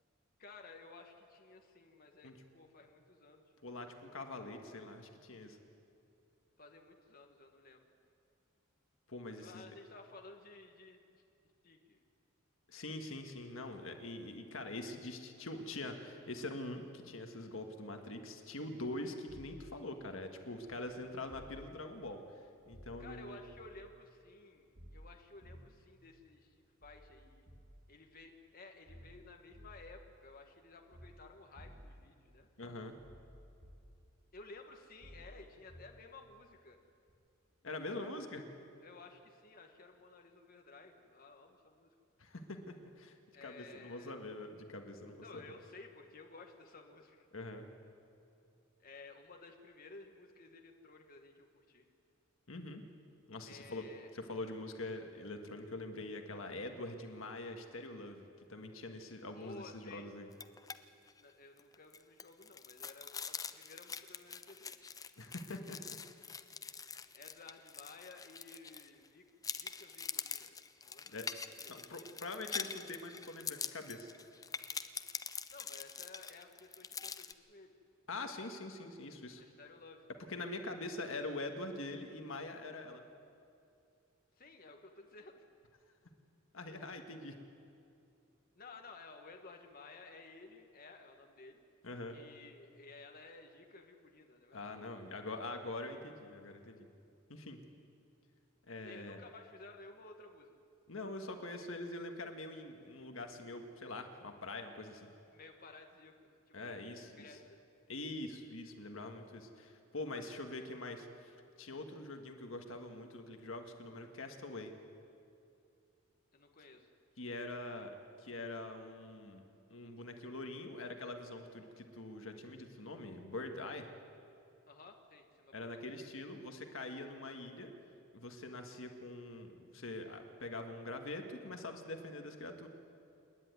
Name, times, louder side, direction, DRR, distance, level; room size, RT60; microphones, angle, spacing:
voice 1, 0.4-3.4 6.6-7.8 9.4-11.2 11.6-12.0 23.0-27.5 27.9-32.5 34.3-36.8 37.6-38.3 38.8-41.9 43.3-44.1 45.2-47.3 48.8-51.9 53.5-54.1 59.3-60.1 61.2-64.8 67.1-70.6 70.8-71.1 71.6-72.1 75.5-77.7 79.4-80.1 84.4-85.4 88.5-91.6 92.1-94.6 94.9-95.7 98.8-100.5 105.3-107.6 116.3-116.9 124.6-125.8, left 3 dB, 45° left, 3 dB, 1.5 m, -55 dB
voice 2, 3.6-5.6 9.1-9.6 12.7-22.2 22.7-23.4 32.6-33.0 37.6-38.4 42.2-43.2 43.4-45.2 47.3-47.7 52.5-52.8 53.3-53.8 54.1-58.2 58.5-60.3 65.2-66.0 71.0-71.3 71.7-74.1 78.1-79.4 80.3-83.0 86.5-87.3 91.8-92.2 94.5-96.9 97.3-97.6 98.7-99.2 100.9-105.1 106.5-107.4 107.9-111.1 111.6-114.7 117.2-119.4 119.7-123.9 125.5-127.7 128.1-132.7, left 2 dB, 70° left, 5 dB, 1.5 m, -44 dB
sound 1, 19.3-19.8 20.7-21.8 22.7-23.9 24.8-25.9 26.8-28.0 28.9-30.0 30.9-32.1 33.0-34.1 35.0-36.1 37.1-37.2, equal, 50° right, 2.5 m, -55 dB
sound 2, 60.3-60.8 61.1-61.2 61.6-69.1 69.4-77.3, left 6 dB, 15° left, 0.5 m, -44 dB
28.5 x 10.5 x 9.5 m, 2.6 s
head